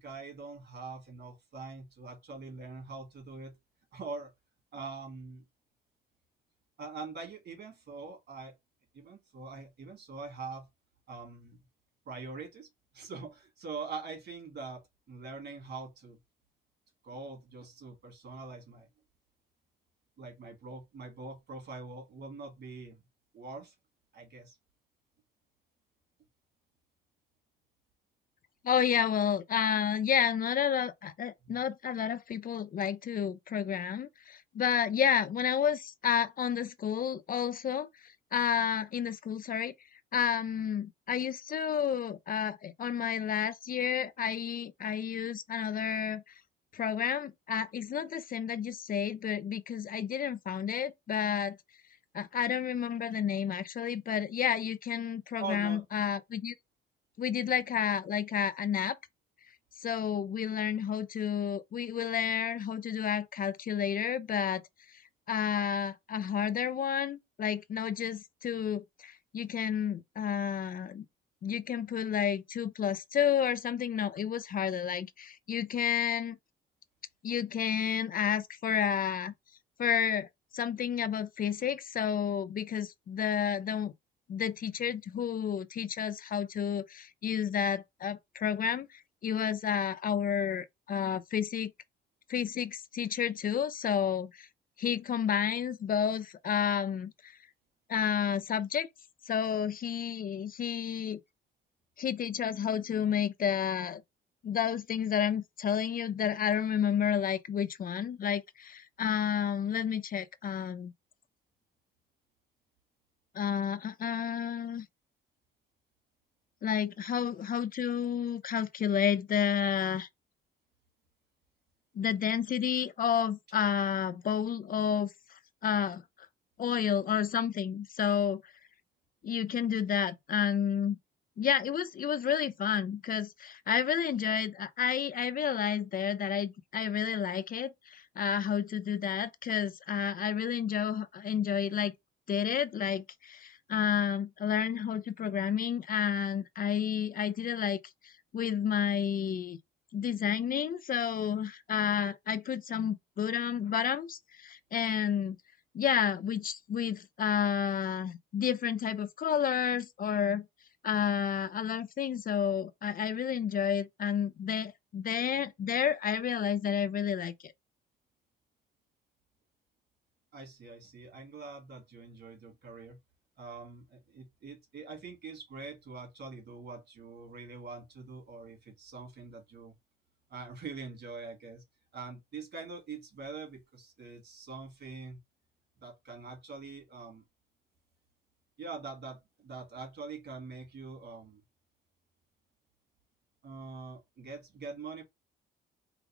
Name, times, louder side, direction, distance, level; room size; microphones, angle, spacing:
voice 1, 0.0-3.6 3.9-4.3 4.7-5.4 6.8-8.5 8.9-10.7 11.1-11.6 12.1-12.7 12.9-16.2 17.0-18.9 20.2-23.0 23.3-23.7 24.1-24.6 31.4-31.6 55.4-55.8 170.3-173.0 173.4-179.7 180.3-181.6 181.9-185.2 185.8-187.2 188.6-191.4 193.4-195.0, right 4 dB, 60° right, 2.6 m, -44 dB
voice 2, 28.6-39.7 40.1-46.2 46.7-51.6 52.1-56.5 57.2-59.0 59.8-64.6 65.3-71.0 71.4-76.4 77.2-79.3 79.8-80.3 80.5-83.9 84.3-91.7 92.3-94.5 94.8-97.4 97.9-98.9 99.3-101.2 102.0-104.0 104.4-110.9 113.3-114.9 116.6-120.1 122.0-126.0 126.6-128.4 129.2-131.0 131.4-141.9 142.3-149.6 149.9-155.4 155.7-160.5 160.8-167.5, left 8 dB, 45° left, 0.4 m, -31 dB
4.6 x 2.3 x 3.5 m
cardioid pair, 90°, 20 cm